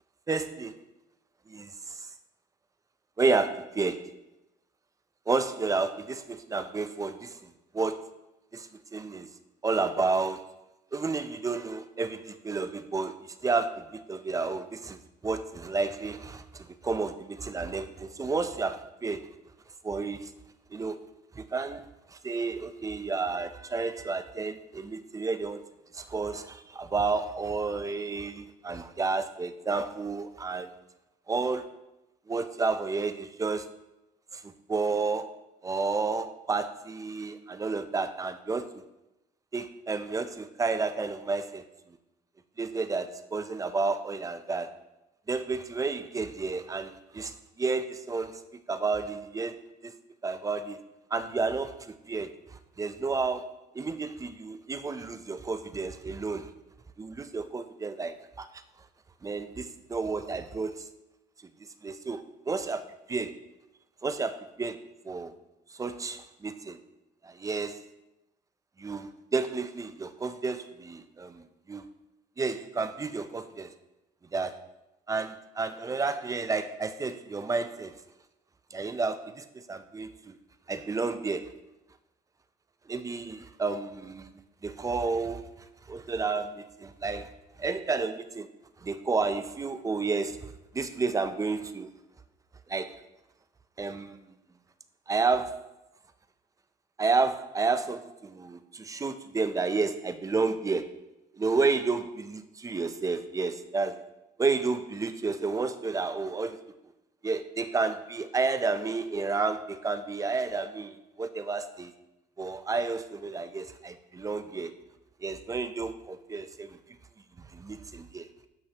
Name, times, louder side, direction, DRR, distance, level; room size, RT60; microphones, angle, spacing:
voice 1, 0.3-0.7 1.5-2.1 3.2-4.1 5.3-8.0 8.5-9.3 9.6-10.5 10.9-19.3 19.8-20.3 20.7-21.0 21.3-25.6 25.9-30.7 31.3-31.7 32.3-33.7 34.3-38.8 39.5-41.7 42.6-44.8 45.3-48.4 48.7-49.6 49.8-49.9 50.2-56.5 57.0-58.6 59.2-60.9 61.8-63.4 64.0-64.8 65.0-65.3 65.7-66.8 67.2-67.9 68.8-71.9 72.4-73.7 74.3-74.6 75.1-78.0 78.7-80.4 80.7-81.5 82.9-84.3 84.6-85.5 85.9-87.3 87.6-88.5 88.8-91.9 92.7-93.0 93.8-94.2 95.1-95.7 97.0-101.0 101.3-104.1 104.4-106.6 107.2-111.9 112.4-114.7 115.2-116.8 117.4-118.3, right 4 dB, 20° right, 11 dB, 0.5 m, -31 dB
12.5 x 5.6 x 2.9 m, 0.95 s
cardioid pair, 110°, 17 cm